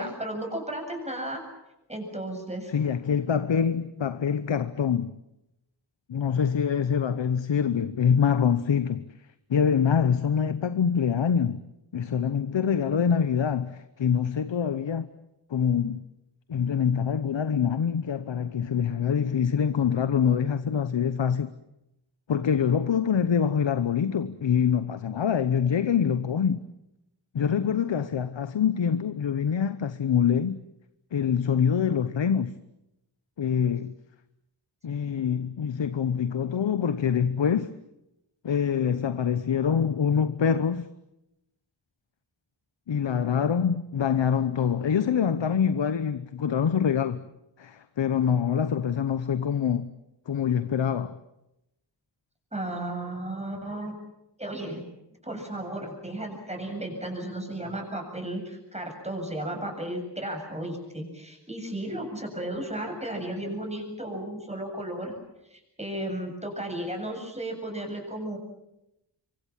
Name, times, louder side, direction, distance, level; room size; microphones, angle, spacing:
voice 1, 0.0-1.4 1.9-2.7 52.5-54.0 54.4-54.8 55.2-65.2 65.5-68.4, right 1 dB, 15° right, 7.7 m, -34 dB
voice 2, 2.7-5.1 6.1-9.1 9.5-11.6 11.9-15.1 15.5-16.0 16.5-21.5 22.3-26.6 27.3-30.6 31.1-32.5 33.4-33.9 34.8-37.7 38.4-40.9 42.9-47.2 47.6-49.9 50.3-51.2, left 7 dB, 80° left, 1.0 m, -25 dB
27.0 x 24.0 x 7.5 m
wide cardioid pair, 95°, 44 cm